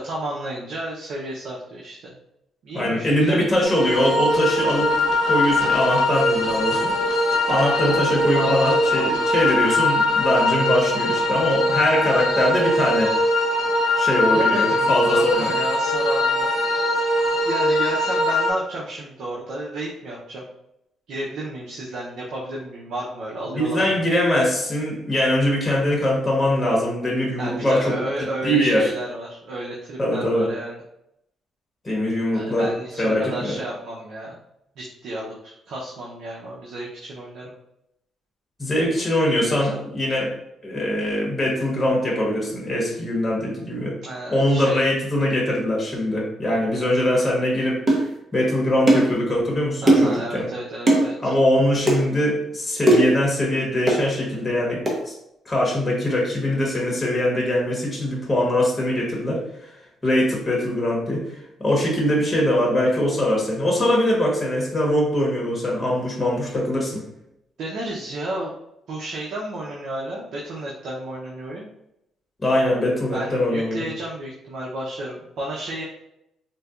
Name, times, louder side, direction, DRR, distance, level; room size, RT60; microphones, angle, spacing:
voice 1, 0.0-2.2 2.6-3.5 8.3-9.3 14.3-16.5 17.4-20.4 21.1-23.9 27.4-30.8 32.3-34.4 34.8-37.5 39.2-39.8 44.0-44.8 49.8-51.3 67.6-68.5 68.9-71.7 73.1-75.8, right 1 dB, 70° right, -4 dB, 0.6 m, -32 dB
voice 2, 2.7-4.9 5.2-6.9 7.4-13.2 14.0-15.5 23.5-28.0 28.4-28.9 30.0-30.5 31.8-32.7 33.0-33.5 38.6-40.3 40.6-44.0 44.3-47.8 48.3-50.5 51.2-55.1 55.5-59.7 60.0-67.0 72.4-73.8, left 1 dB, 20° left, -3 dB, 1.1 m, -22 dB
sound 1, 3.6-18.5, left 1 dB, 85° left, 0.7 m, -21 dB
sound 2, 47.9-48.1 48.9-49.1 49.9-50.2 50.9-51.1 51.9-52.0 52.9-53.2 53.9-54.0 54.9-55.0, right 1 dB, 30° right, 0.8 m, -17 dB
3.9 x 2.2 x 2.4 m, 0.81 s
cardioid pair, 90°, 0 cm